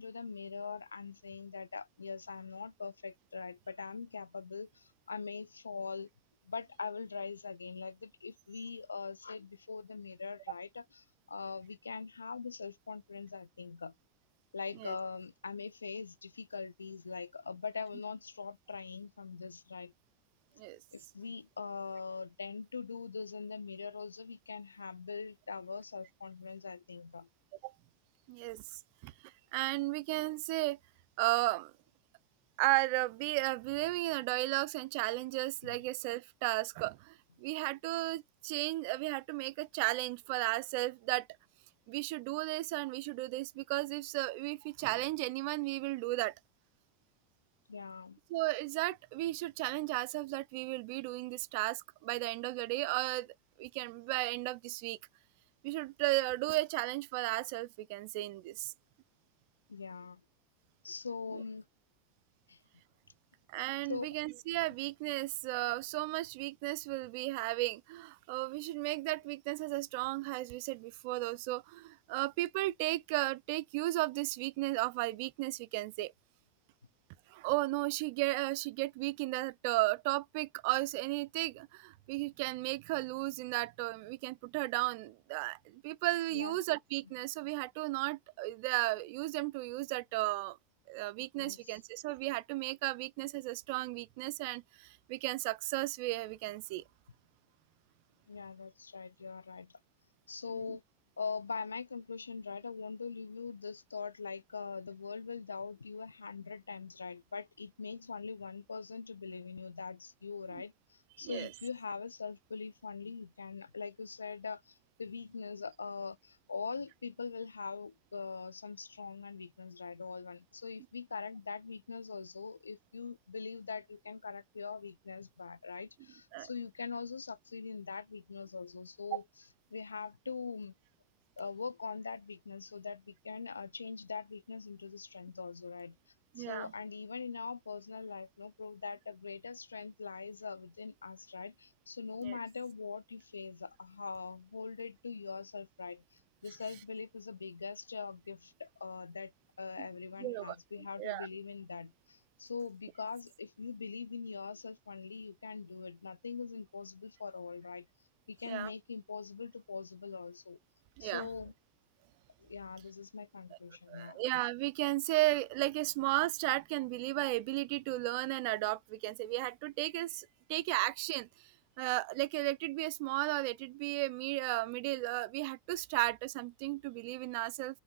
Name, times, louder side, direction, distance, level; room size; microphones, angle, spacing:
voice 1, 0.0-6.1 6.4-13.9 14.5-19.9 20.9-27.3 35.6-35.8 47.7-48.2 59.7-60.2 60.8-61.6 62.5-62.6 63.9-64.1 86.3-86.5 91.4-91.8 98.3-99.8 100.3-100.8 101.2-129.2 129.7-130.7 131.4-135.9 136.4-146.0 146.4-149.3 149.6-157.9 158.3-160.6 161.0-161.5 162.4-164.2, left 5 dB, 90° left, 0.3 m, -42 dB
voice 2, 28.3-30.8 31.2-31.7 32.6-41.3 41.9-46.3 48.3-53.3 53.6-55.0 55.6-58.7 63.5-76.1 77.3-90.6 90.9-96.8 110.5-110.6 111.2-111.5 126.3-126.5 129.1-129.2 136.3-136.7 142.2-142.4 149.8-149.9 150.2-150.6 151.0-151.3 158.5-158.7 161.0-161.3 163.9-171.3 171.8-177.8, right 20 dB, 55° right, 0.3 m, -34 dB
5.1 x 3.1 x 2.3 m
hypercardioid pair, 90°, 0 cm